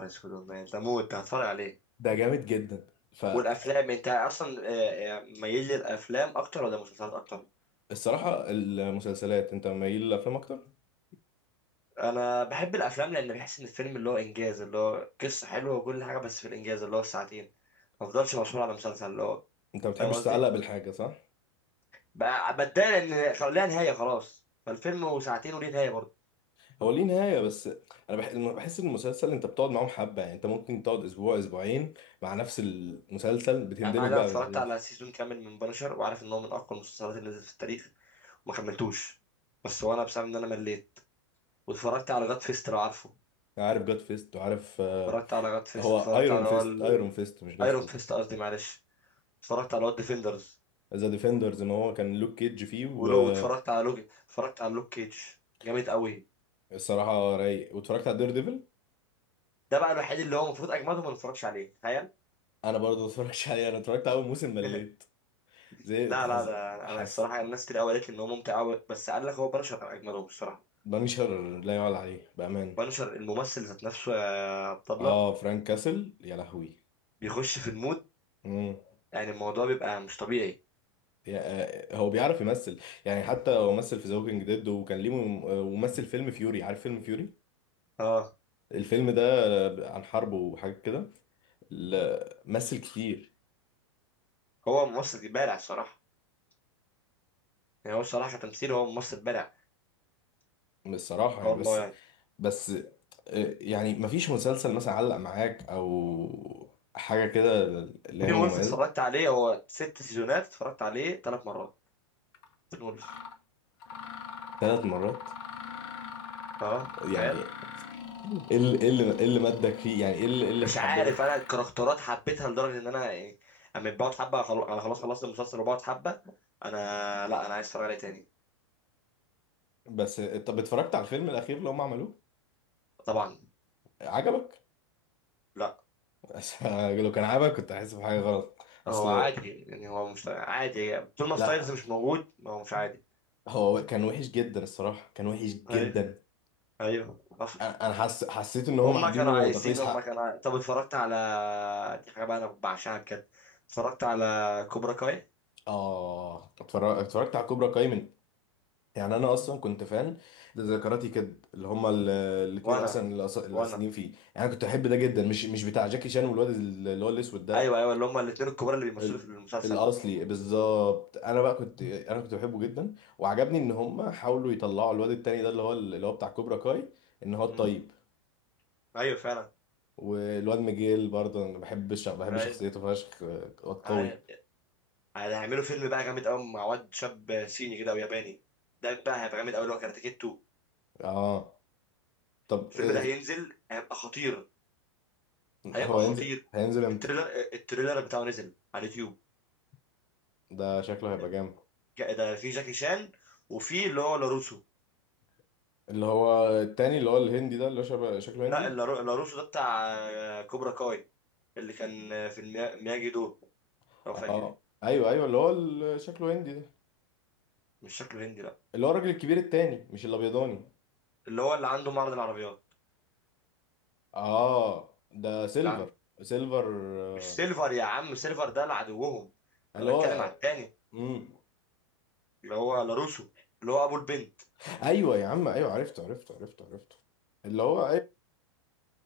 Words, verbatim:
اسود والله انت موت هتفرج عليه. ده جامد جدا. والافلام انت اصلا آه، آه، ميال للافلام اكتر ولا مسلسلات اكتر؟ فالصراحة المسلسلات، انت مايل للافلام اكتر؟ انا بحب الافلام لان بحس ان الفيلم اللي هو انجاز، اللي هو قصه حلوه وكل حاجه، بس في الانجاز اللي هو الساعتين ما افضلش مشهور على مسلسل اللي هو. انت ما فاهم بتحبش تعلق قصدي؟ بالحاجة صح؟ بقى- بتضايق ان خ- لها نهايه خلاص، فالفيلم وساعتين وليه نهايه برضه. هو ليه نهاية بس. أنا بح- بحس إن المسلسل أنت بتقعد معاهم حبة، يعني أنت ممكن تقعد أسبوع أسبوعين مع نفس المسلسل يعني بتندمج انا بقى اتفرجت على بالأحداث. سيزون كامل من بنشر وعارف ان هو من اقوى المسلسلات اللي نزلت في التاريخ وما كملتوش، بس هو انا بسبب ان انا مليت. واتفرجت على جاد فيست لو عارفه. عارف جاد فيست وعارف آه، اتفرجت على جاد فيست، هو اتفرجت ايرون على هو فيست ايرون فيست مش جاد ايرون فيست. فيست قصدي، معلش. اتفرجت على واد ديفندرز. ذا ديفندرز ان هو كان لوك كيدج فيه. ولو اتفرجت على لوك اتفرجت على لوك كيج، جامد قوي. والصراحة رايق. واتفرجت على دير ديفل. ده بقى الوحيد اللي هو المفروض اجمدهم ما نتفرجش عليه، تخيل. انا برضه اتفرجتش عليه، انا اتفرجت على اول موسم مليت. زهقت، لا لا، حاسس. ده انا حاسس الصراحه الناس كتير قوي قالت لي ان هو ممتع قوي، بس قال لك هو بنشر كان اجمدهم الصراحه. بنشر لا يعلى عليه بأمان. بنشر الممثل ذات نفسه يا عبد الله اه فرانك كاسل يا لهوي. بيخش في المود، مم. يعني الموضوع بيبقى مش طبيعي. يا- هو بيعرف يمثل. يعني حتى هو مثل في ذا ووكينج ديد، وكان ليه مم- ومثل فيلم فيوري. عارف فيلم فيوري؟ اه الفيلم ده عن حرب وحاجات كده. لا، مثل كتير. هو ممثل بارع الصراحه، يعني هو الصراحه كتمثيل هو ممثل بارع. بصراحة يعني والله بس. يعني. بس آه، يعني مفيش مسلسل مثلا علق معاك او حاجة كده اللي هي تين وولف مميزة. اتفرجت عليه، هو ست سيزونات اتفرجت عليه ثلاث مرات. تين وولف. ثلاث مرات. اه تخيل. يعني ايه اللي ايه اللي إيه اللي مدك فيه؟ يعني ايه اللي إيه اللي مش عارف، محببك؟ انا الكاركترات حبيتها لدرجه ان انا يعني اما بقعد حبه خل... انا خلاص خلصت المسلسل وبقعد حبه. انا لا، انا عايز اتفرج عليه تاني. بس طب اتفرجت على الفيلم الأخير اللي هم عملوه؟ طبعا. عجبك؟ لا. عشان لو كان عجبك كنت هحس بحاجة غلط. هو اصل عادي يعني، هو مش عادي طول ما ستايلز لا، مش موجود، ما هو مش عادي. هو كان وحش جدا الصراحة، كان وحش ايوه. جدا. ايوه صح. انا أنا حس... حسيت ان هم هم كانوا عاملينه عايزين، تقليص هم حق. كانوا عايز... طب اتفرجت على، دي حاجه بقى انا بعشقها بجد، اتفرجت على كوبرا كاي. اه اتفرج... اتفرجت على كوبرا كاي من. يعني انا اصلا كنت فان لذكراتي كده، اللي هم الاثنين وانا اصلا الأص- وانا الاساسيين فيه. يعني انا كنت احب ده جدا، مش مش بتاع جاكي شان والواد اللي هو الاسود ده. ايوه ايوه، اللي هم الاثنين الكبار اللي بيمثلوا في ال... المسلسل. الاصلي بالظبط. انا بقى كنت انا كنت بحبه جدا. وعجبني ان هم حاولوا يطلعوا الواد التاني ده اللي هو اللي هو بتاع كوبرا كاي، ان هو مم. الطيب. ايوه فعلا. والواد ميجيل برضه انا بحب الش... بحب ايوه. شخصيته فشخ. واد قوي. هيعملوا فيلم بقى جامد قوي مع واد شاب صيني كده او ياباني، ده بقى هيبقى جامد قوي اللي هو كاراتيه كيد اتنين. اه طب الفيلم ده آه، هينزل هيبقى خطير، هو هيبقى هينزل خطير. هينزل امتى؟ التريلر التريلر بتاعه نزل على اليوتيوب. ده شكله هيبقى جامد. جا- ده في جاكي شان وفي اللي هو لاروسو. اللي هو التاني اللي هو الهندي ده اللي هو شبه شكله لا، هندي. اللارو- لاروسو ده بتاع آه، كوبرا كاي، اللي كان آه، في الميا- مياجي دو، لو فاكر. اه ايوه ايوه اللي هو ال- شكله هندي ده. مش شكله هندي لا. اللي هو الراجل الكبير التاني مش الابيضاني. اللي هو اللي عنده معرض العربيات. اه ده لا سيلفر. سيلفر مش آه، سيلفر يا عم، سيلفر ده لعدوهم. اللي انا بتكلم على هو التاني، امم اللي هو لاروسو، اللي هو ابو البنت. ايوه يا عم، ايوه عرفته عرفته عرفته عرفته. اللي هو ايه.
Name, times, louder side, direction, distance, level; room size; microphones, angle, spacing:
voice 1, 0.0-1.7 3.3-7.4 12.0-17.4 18.0-19.4 20.0-20.4 22.1-24.4 24.7-26.0 33.8-37.9 38.2-39.1 39.6-40.8 41.7-43.0 45.1-47.0 47.6-48.8 49.4-50.5 53.0-55.3 55.6-56.2 59.7-62.1 64.6-64.8 66.1-70.6 72.8-75.2 77.2-78.0 79.1-80.5 88.0-88.3 94.7-95.9 97.8-99.5 101.4-101.9 108.2-111.7 112.8-113.2 116.6-116.9 117.1-117.4 120.6-126.2 126.6-128.2 133.1-133.4 135.6-135.7 138.9-142.9 145.7-145.9 146.8-147.6 148.8-155.2 162.6-163.0 163.5-163.8 167.5-169.8 177.5-177.7 178.9-179.5 182.3-182.6 183.8-184.2 185.1-188.4 188.8-190.3 192.8-194.4 195.7-196.4 197.1-199.1 202.0-204.6 208.5-211.0 211.6-213.3 214.0-214.4 217.8-218.5 221.3-222.5 225.6-225.8 227.1-229.3 229.8-230.7 232.4-233.2 233.6-234.3, left 1 dB, 10° left, 1.2 m, -32 dB
voice 2, 2.0-2.9 3.2-3.4 7.9-10.6 19.7-21.2 26.8-34.6 43.6-45.2 45.8-47.7 50.9-53.5 56.7-58.6 62.6-64.9 65.6-66.5 66.9-67.1 70.9-72.8 75.0-76.7 78.4-78.8 81.3-87.3 88.7-91.1 91.7-93.3 100.8-101.8 102.4-102.9 103.3-106.7 106.9-108.8 114.6-115.3 117.0-117.5 118.2-121.2 129.9-132.1 134.0-134.5 136.3-139.3 141.4-141.6 143.5-146.1 147.6-150.0 155.7-158.1 159.0-167.7 169.0-169.1 169.6-176.9 177.2-177.9 180.0-184.2 191.0-191.5 192.5-193.1 195.6-196.3 196.5-197.1 200.5-201.5 205.9-208.7 214.3-214.5 214.8-216.7 218.7-220.7 224.1-224.9 225.1-225.9 226.2-227.4 229.7-230.3 230.9-231.3 234.6-236.8 237.4-238.0, left 9 dB, 30° left, 0.6 m, -30 dB
Mechanisms, 112.3-112.5 113.0-113.4 113.8-121.6, left 7 dB, 50° left, 1.0 m, -42 dB
7.8 x 2.9 x 2.4 m
figure-of-eight pair, 100°, 15 cm